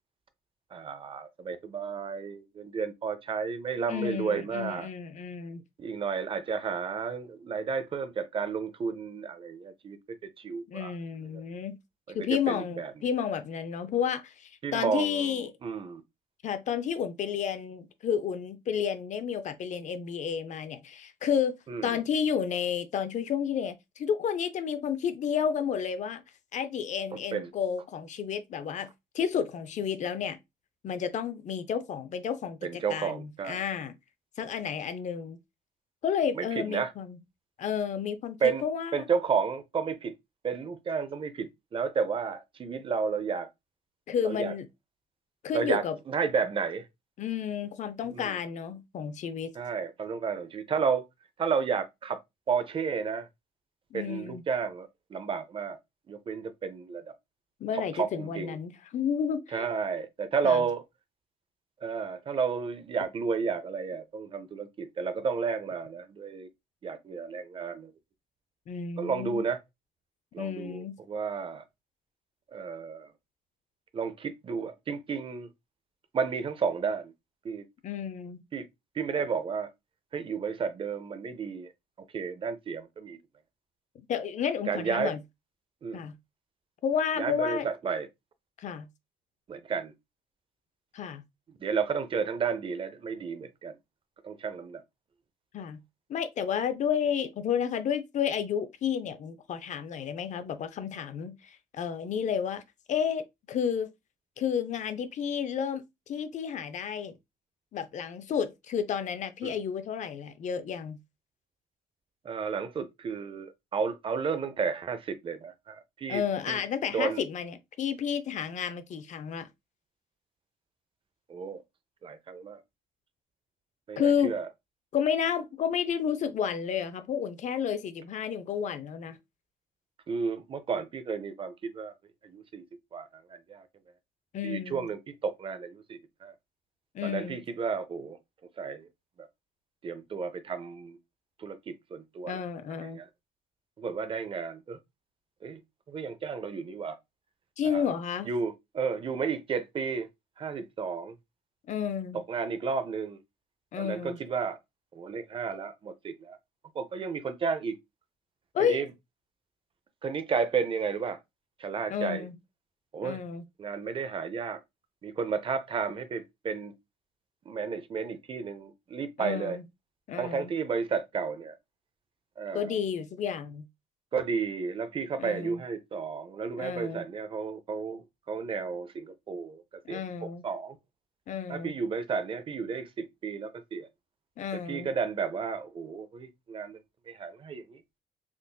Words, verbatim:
อ่า สบาย ๆ เงินเดือนพอใช้ ไม่ร่อืำไม่รวยมาก ม ๆ ๆ ๆ อีกหน่อยอาจจะหารายได้เพิ่มจากการลงทุน อะไรอย่างเงี้ย ชีวิตก็จะชิลอืกว่า ม คมันือพก็จีะเปม็นอง พอีกแบบหนีึ่ง มองแบบนั้นเนาะ เพราะว่าพี่มตอนที่ อง อืม ค่ะ ตอนที่อุ่นไปเรียน คืออุ่นไปเรียน ได้มีโอกาสไปเรียน MBA มาเนี่ย คืออืม ตอนที่อยู่ใน ตอนช่วง ๆ ที่เรียน คือทุกคนนี้จะมีความคิดเดียวกันหมดเลยว่า at the end ต้องเป็ end น goal ของชีวิต แบบว่าที่สุดของชีวิตแล้วเนี่ย มันจะต้องมีเจ้าของ เป็นเจ้าของเปก็ินเจ้จากขาร อง ใช่ อา สักอันไหนอันหนึ่ง ก็เลย ไม่ผิดนเออมีะ ความ เออ มีความเคปิด น เพราะว่า เป็นเจ้าของก็ไม่ผิด เป็นลูกจ้างก็ไม่ผิด แล้วแต่ว่าชีวิตเรา เราอยาก คือมัน เราอยาก ขึ้เรนาอยากอยู่กับ ได้แบบไหน อืม ความต้องกอืม ารเนาะของชีวิต ใช่ ความต้องการของชีวิต ถ้าเรา ถ้าเราอยากขับ Porsche นะ อเืป็นลูกม จ้างอะลำบากมาก ยกเว้นจะเป็นระดับเมื่อไหร่จท็ะอป ๆ จริง ถึงวันนัๆ ้น ใช่ แต่ถ้าคเร่า ะ เออ ถ้าเราอยากรวยอยากอะไรอะ ต้องทำธุรกิจ แต่เราก็ต้องแลกมานะด้วยหยาดเหงื่อแรงงาน อืก็ลองดูม นะ อืลองดู เพม ราะว่า เอ่อ ลองคิดดูอะ จริง ๆ มันมีทั้ง สอง ด้าน พี่ อืม พี่ พี่ไม่ได้บอกว่า เฮ้ย อยู่บริษัทเดิมมันไม่ดี โอเค ด้านเสียมันก็มีถูกไหม? แต่ งั้นอุ่นกขารยอถา้าย มก่อน อืม ค่ะ เพราะว่า ย้เพายราะว่า บริษัทใหม่ ค่ะ เหมือนกัน ค่ะ เดี๋ยวเราก็ต้องเจอทั้งด้านดีและไม่ดีเหมือนกัน ก็ต้องชั่งน้ำหนัก ค่ะ ไม่ แต่ว่าด้วย ขอโทษนะคะ ด้วย ด้วยอายุพี่เนี่ย อุ่นขอถามหน่อยได้ไหมคะ? แบบว่าคำถาม เอ่อ นี่เลยว่า เอ๊ คือ คืองานที่พี่เริ่ม ที่ ที่หาได้แบบหลังสุด คือตอนนั้นน่ะพอืี่อาม ยุเท่าไรแล้ว เยอะยัง? เอ่อ หลังสุดคือ เอา เอาเริ่มตั้งแต่ ห้าสิบ เลยนะ อา พี่ เออ พอี่า ตั้งแต่ โดน ห้าสิบ มาเนี่ย พี่ พี่หางานมากี่ครั้งแล้ว? โอ้ หลายครั้งมาก ไม่คน่าือ เชื่อ ก็ไม่น่า ก็ไม่ได้รู้สึกหวั่นเลยเหรอคะ? เพราะอุ่นแค่เลย สี่สิบห้า นี่อุ่นก็หวั่นแล้วนะ คือเมื่อก่อนพี่เคยมีความคิดว่า เฮ้ย อายุ สี่สิบ กว่าหางานยาก ใช่ไหม อืมีอยู่ช่วงหนึ่งม พี่ตกงานอายุ สี่สิบห้า อืตอนนั้นพี่ม คิดว่า โอ้โฮ สงสัยแบบเตรียมตัวไปทำธุรกิจส่วนตัว เออะไรอย่างเงอ ๆ ี้ย ปรากฏว่าได้งาน เออ เฮ้ย เขาก็ยังจ้างเราอยู่นี่หว่า จริงอ่เหา รอคะ? อยู่ เออ อยู่มาอีก เจ็ด ปี ห้าสิบสอง อืม ตกงานอีกรอบหนึ่ง ตอนนั้นก็คอืม ิดว่า โอ้โฮ เลข ห้า แล้ว หมดสิทธิ์แล้ว ปรากฏก็ยังมีคนจ้างอีก เฮค้ราวนี้ ย! คราวนี้กลายเป็นยังไงรู้เปล่า? ชะล่าใจ อืม โออื๊ย ม งานไม่ได้หายาก มีคนมาทาบทามให้ไปเป็น แมเนจเมนต์ อีกที่หนึ่ง รีบอืม ไปเลย อืทั้ง ๆ ที่ม บริษัทเก่าเนี่ย เอ่ก็อ ดีอยู่ทุกอย่าง ก็ดี แล้วพี่เข้าอืไปอายุ ห้าสิบสอง แล้วรู้อไหมบริษัทา เนี่ยเขา เขา เขาแนวสิงคโปร์เกษอืียณ ม หกสอง อืถ้าพี่อม ยู่บริษัทเนี้ย พี่อยู่ได้อีก สิบ ปีแล้วเกษียณ อืแต่พี่ก็ม ดันแบบว่า โอ้โฮ เฮ้ย งานมันทำไมหาง่ายอย่างงี้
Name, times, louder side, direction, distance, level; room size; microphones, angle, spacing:
voice 1, 0.7-4.9 5.8-10.9 11.3-11.4 12.1-12.9 14.6-16.0 21.7-22.0 27.1-27.5 32.6-33.6 36.3-36.9 38.4-38.6 38.9-40.1 40.4-43.5 44.2-44.5 45.5-46.9 48.0-48.4 49.5-51.0 51.4-52.2 52.5-53.3 53.9-55.8 56.1-57.0 57.7-58.6 59.5-60.8 61.8-66.5 66.8-67.9 69.0-69.6 70.3-71.6 72.5-73.1 73.9-75.5 76.1-77.1 77.4-77.6 78.5-78.7 78.9-79.7 80.1-81.7 82.1-83.2 84.7-85.1 85.8-86.0 87.2-88.1 89.5-89.9 91.6-93.8 94.2-94.8 109.4-109.5 112.2-116.2 116.5-116.6 116.9-117.2 121.3-121.6 122.0-122.6 123.9-124.5 130.1-131.9 132.2-132.6 132.9-133.7 134.4-136.3 137.0-138.2 138.6-138.9 139.2-139.3 139.8-141.0 141.4-142.4 142.8-143.1 143.8-144.8 145.4-145.6 145.9-147.0 147.6-147.9 148.2-150.1 150.4-151.1 152.1-153.2 153.8-154.6 154.9-156.4 156.7-157.8 158.6-158.9 160.0-161.2 161.6-162.3 162.9-163.2 163.6-164.6 165.0-166.7 167.5-169.6 170.2-171.6 172.4-172.8 174.1-179.6 179.9-180.8 181.5-183.9 184.5-186.8 187.1-187.8, right 5 dB, 30° right, 0.5 m, -32 dB
voice 2, 3.9-5.6 10.7-11.8 12.1-15.5 16.4-26.2 26.5-28.9 29.1-30.4 30.8-33.9 34.4-35.4 36.0-37.2 37.6-39.0 44.1-44.6 45.4-46.0 47.2-49.6 53.9-54.4 57.6-59.7 60.4-60.6 68.7-69.4 70.4-70.9 77.8-78.4 84.1-85.2 85.9-86.1 86.8-87.7 88.6-88.9 90.9-91.2 95.5-95.8 96.1-102.6 102.9-103.9 104.4-107.2 107.7-111.0 116.1-119.5 124.0-124.3 124.9-129.2 134.3-134.9 136.9-137.4 142.3-143.0 147.6-148.3 151.7-152.2 153.7-154.2 158.5-158.8 161.9-162.4 163.0-163.4 169.2-169.6 170.1-170.5 172.5-173.7 175.2-175.6 176.6-177.0 179.8-180.5 181.3-181.7 184.4-184.9, left 7 dB, 45° left, 0.5 m, -31 dB
3.7 x 2.4 x 2.2 m
cardioid pair, 110°, 17 cm